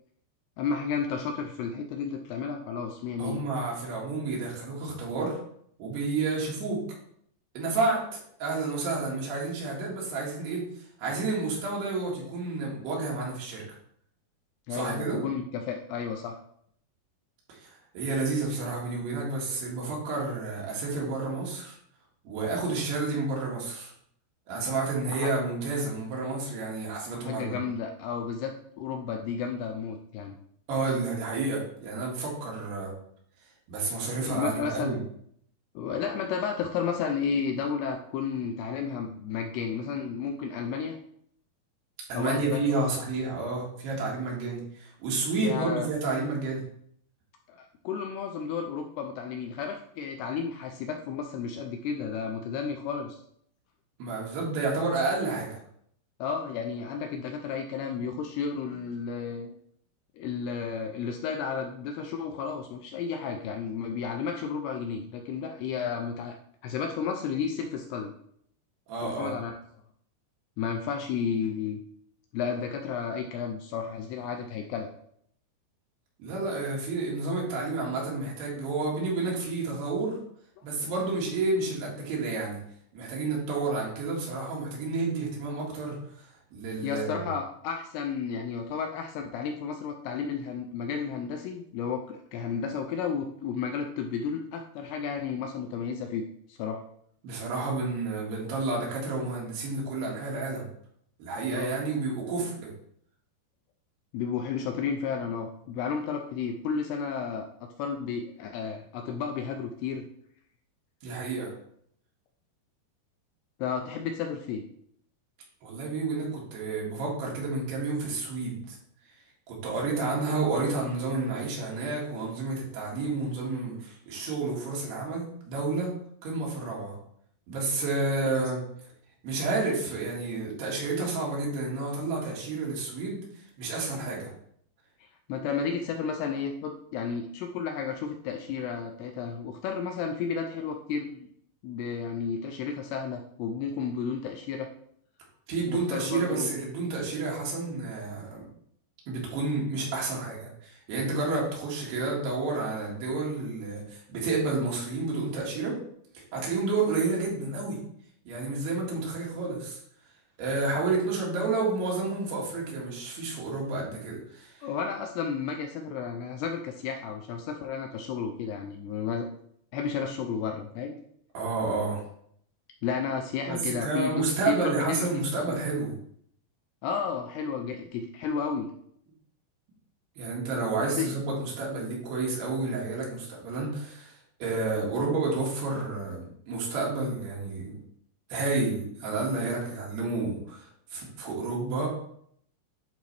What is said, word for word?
أهم حاجة أنت شاطر في الحتّة اللي أنت بتعملها خلاص مِيَّة، مِيَّة. هم في العموم بيدخّلوك اختبار وبيشوفوك، نفعت أهلًا وسهلًا، مش عايزين شهادات بس عايزين إيه، عايزين المستوى دوّة يكون مواجهة معانا في الشركة، صح أيوه، كده؟ قبول كفاءة، أيوه صح. هي لذيذة بصراحة بيني وبينك، بس بافكّر أسافر برّه مصر وآخُد الشهادة دي من برّه مصر. أنا سمعت إن ح هي ممتازة من برّه مصر، يعني حاسبات حاجة ومعلومات. جامدة أوي، بالذات أوروبا دي جامدة موت يعني. آه، دي دي حقيقة. يعني أنا بافكّر بس مصاريفها م أعلى مثلًا أوي. لأ، ما أنت بقى تختار مثلًا إيه، دولة تكون تعليمها مجاني، مثلًا ممكن ألمانيا أو ألمانيا أسبانيا، فيها صحيح آه، فيها تعليم مجاني، والسويد برضه فيها فيها تعليم مجاني. كل معظم دول أوروبا متعلمين، خلي بالك تعليم حاسبات في مصر مش قد كده، ده متدني خالص. ما بالضبط ده يعتبر أقل حاجة. آه، يعني عندك الدكاترة أي كلام، بيخشوا يقروا ال ال الslide على الdata show وخلاص، ما فيش أي حاجة، يعني ما بيعلمكش بربع جنيه، لكن لأ، هي متع حاسبات في مصر دي self study، آه، معتمد آه. على نفسك، ما ينفعش. لأ، الدكاترة أي كلام الصراحة، عايزين إعادة هيكلة. لا، لأ، في النظام التعليمي عامةً محتاج، هو بيني وبينك فيه تطوُّر، بس برضه مش إيه، مش اللي قد كده يعني. محتاجين نتطوّر عن كده بصراحة، ومحتاجين ندّي اهتمام أكتر هي لل الصراحة أحسن، يعني يعتبر أحسن تعليم في مصر هو التعليم الهن المجال الهندسي، اللي هو ك كهندسة وكده، والت والمجال الطبي، دول أكتر حاجة يعني مصر متميزة فيهم الصراحة. بصراحة بن بنطلّع دكاترة ومهندسين لكل أنحاء العالم، الحقيقة آه، يعني، وبيبقوا كُفء. بيبقوا حلو شاطرين فعلًا، آه، بيبقى عليهم طلب كتير، كل سنة أطفال بي آآ أطباء بيهاجروا كتير. دي حقيقة. فتحب تسافر فين؟ والله بيني وبينك كنت بافكّر كده من كام يوم في السويد. كنت قريت عنها وقريت عن نظام المعيشة هناك وأنظمة التعليم ونظام الشغل وفرص العمل، دولة قمة في الروعة. بس بس آه، مش عارف يعني، تأشيرتها صعبة جدا إن هو أطلع تأشيرة للسويد، مش أسهل حاجة. ما أنت لمّا تيجي تسافر مثلًا إيه، تحط يعني شوف كل حاجة، شوف التأشيرة بتاعتها، واختار مثلًا في بلاد حلوة كتير ب يعني تأشيرتها سهلة، وممكن بدون تأشيرة، في بدون واختار تأشيرة، بس برضه. اللي بدون تأشيرة يا حسن آه، بتكون مش أحسن حاجة. يعني أنت جرب تخش كده تدور على الدول اللي بتقبل المصريين بدون تأشيرة، هتلاقيهم دول قليلة جدا قوي، يعني مش زي ما أنت متخيل خالص. آه، حوالي اتناشر دولة ومعظمهم في أفريقيا، مش فيش في أوروبا قد كده. وأنا أصلًا أمّا آجي أسافر أنا هاسافر كسياحة، مش هاسافر أنا كشغل وكده يعني، ما باحبش أنا الشغل برّه، فاهم؟ اه، اه. لأ، أنا سياحة بس كده، في بُص في كمستقبل بلاد يا حسن، هناك. مستقبل حلو. آه، حلوة ج كت حلوة أوي. يعني انت لو عايز بس تظبط مستقبل ليك كويس قوي لعيالك مستقبلا، آه، اوروبا بتوفر آه، مستقبل يعني هايل. على الاقل عيالك يتعلموا في في اوروبا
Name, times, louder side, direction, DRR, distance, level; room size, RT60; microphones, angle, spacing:
voice 1, 0.6-3.4 14.7-16.4 25.1-25.3 27.1-30.4 34.2-35.0 35.8-41.0 42.1-42.9 45.4-45.9 47.5-53.2 56.2-59.6 60.2-66.4 66.6-68.1 69.0-69.6 70.6-71.8 72.3-74.9 80.6-80.7 86.8-96.2 96.5-96.8 101.5-101.8 104.1-110.1 113.6-114.6 135.0-141.3 141.6-144.7 145.6-146.5 164.6-169.3 169.7-171.0 172.8-175.6 176.8-178.7 180.8-181.2, left 6 dB, 80° left, 4 dB, 2.4 m, -32 dB
voice 2, 3.2-5.4 5.8-6.8 7.6-10.6 11.0-13.6 14.7-15.2 17.6-21.8 22.3-23.9 24.5-27.6 30.7-32.9 33.7-35.0 42.1-46.6 54.0-55.6 68.9-69.3 76.2-80.2 80.6-82.6 82.9-86.0 86.5-87.3 97.2-100.7 101.2-102.7 111.0-111.5 115.6-118.8 119.5-125.9 126.2-127.0 127.5-128.6 129.2-133.2 133.6-134.3 145.5-148.4 149.1-155.8 156.3-157.8 158.3-159.8 160.4-164.7 171.3-172.0 173.5-175.9 180.2-184.1 184.4-187.8 188.3-190.7 190.9-191.9, right 3 dB, 70° right, -3 dB, 3.8 m, -30 dB
10.5 x 3.9 x 3.3 m, 0.68 s
omnidirectional pair, 5.0 m